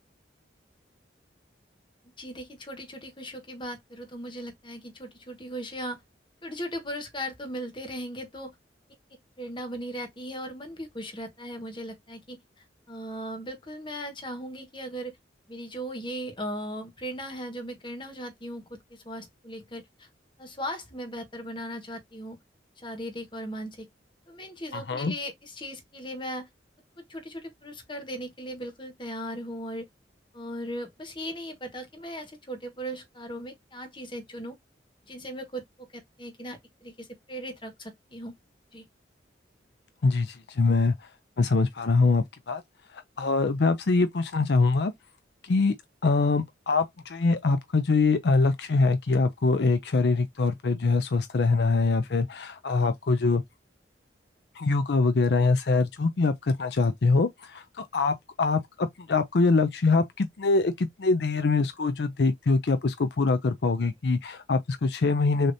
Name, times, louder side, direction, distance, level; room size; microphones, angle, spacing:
voice 1, 2.2-6.0 6.4-8.5 9.4-12.4 12.9-15.1 15.5-20.1 20.4-22.4 22.8-23.9 24.3-26.5 27.1-29.9 30.3-34.6 35.0-35.6 35.9-38.3 38.7-38.8, equal, 25° left, 1.3 m, -38 dB
voice 2, 24.7-25.1 40.0-41.1 41.4-42.6 42.9-44.9 45.4-45.7 46.0-53.4 54.5-65.5, left 3 dB, 60° left, 0.5 m, -24 dB
6.4 x 2.8 x 2.6 m
head